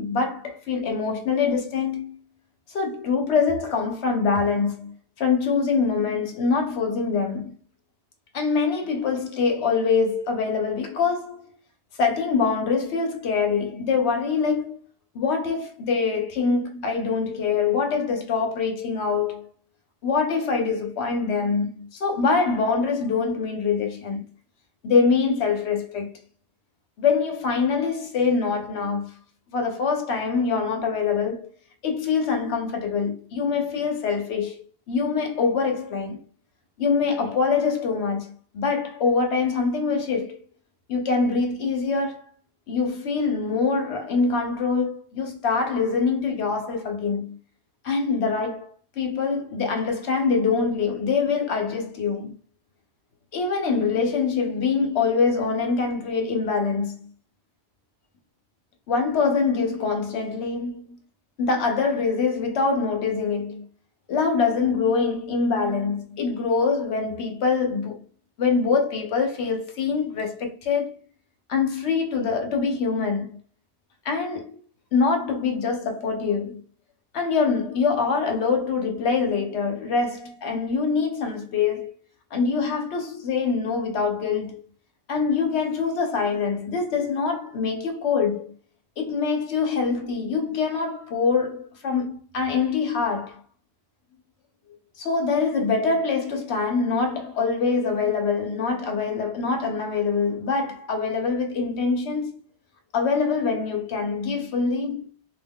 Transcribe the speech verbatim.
but feel emotionally distant. So, true presence comes from balance, from choosing moments, not forcing them. And many people stay always available because setting boundaries feels scary. They worry, like, what if they think I don't care? What if they stop reaching out? What if I disappoint them? So, but boundaries don't mean rejection, they mean self respect. When you finally say not now, for the first time you're not available, it feels uncomfortable. You may feel selfish, you may over explain, you may apologize too much, but over time something will shift. You can breathe easier, you feel more in control, you start listening to yourself again. And the right people, they understand, they don't leave, they will adjust you. Even in relationship, being always online can create imbalance. One person gives constantly, the other resists without noticing it. Love doesn't grow in imbalance. It grows when people when both people feel seen, respected, and free to the to be human and not to be just supportive. And you're you are allowed to reply later, rest, and you need some space, and you have to say no without guilt, and you can choose the silence. This does not make you cold. It makes you healthy. You cannot pour from an empty heart. So there is a better place to stand, not always available, not available, not unavailable, but available with intentions, available when you can give fully,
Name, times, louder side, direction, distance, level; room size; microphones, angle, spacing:
voice 1, 0.0-2.2 2.7-7.5 8.3-11.5 12.0-14.8 15.1-19.5 20.0-24.2 24.8-26.1 27.0-29.1 29.5-31.5 31.8-34.6 34.9-36.2 36.8-40.4 40.9-42.2 42.7-47.4 47.8-48.7 49.0-52.3 53.3-57.1 58.9-61.0 61.4-63.6 64.1-68.0 68.4-70.9 71.5-73.4 74.0-74.6 74.9-76.6 77.1-81.9 82.3-84.6 85.1-88.5 89.0-93.4 95.0-102.4 102.9-105.1, left 5 dB, 80° left, 1.0 m, -24 dB
2.5 x 2.2 x 3.4 m
omnidirectional pair, 1.1 m